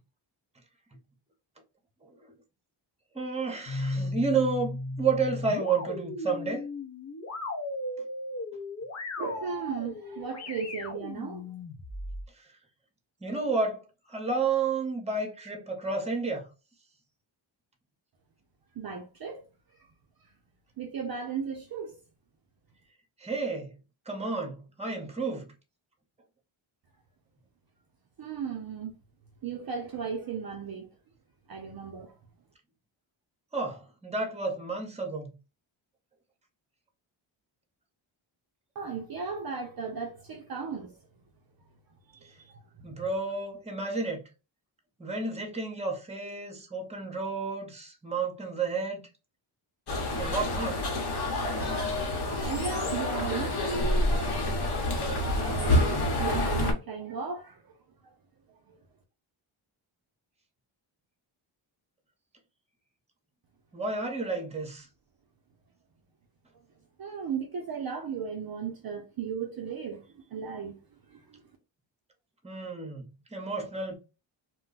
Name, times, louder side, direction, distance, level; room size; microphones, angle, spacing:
voice 1, 3.1-6.6 13.2-13.8 14.1-16.5 23.2-23.7 24.1-25.5 33.5-35.3 42.8-44.2 45.0-49.1 50.2-50.9 63.7-64.9 72.4-74.0, right 4 dB, 15° right, 0.9 m, -31 dB
sound 1, 3.7-12.3, left 2 dB, 35° left, 0.7 m, -36 dB
voice 2, 9.2-11.5 18.8-19.4 20.8-22.0 28.2-28.9 29.4-30.9 31.5-32.1 38.8-40.9 42.2-42.3 42.8-42.9 52.1-53.7 55.3-57.6 67.0-70.8 71.1-71.4, right 6 dB, 50° right, 0.6 m, -36 dB
sound 2, 49.9-56.7, left 1 dB, 55° left, 1.0 m, -28 dB
2.2 x 2.2 x 3.9 m
cardioid pair, 80°, 48 cm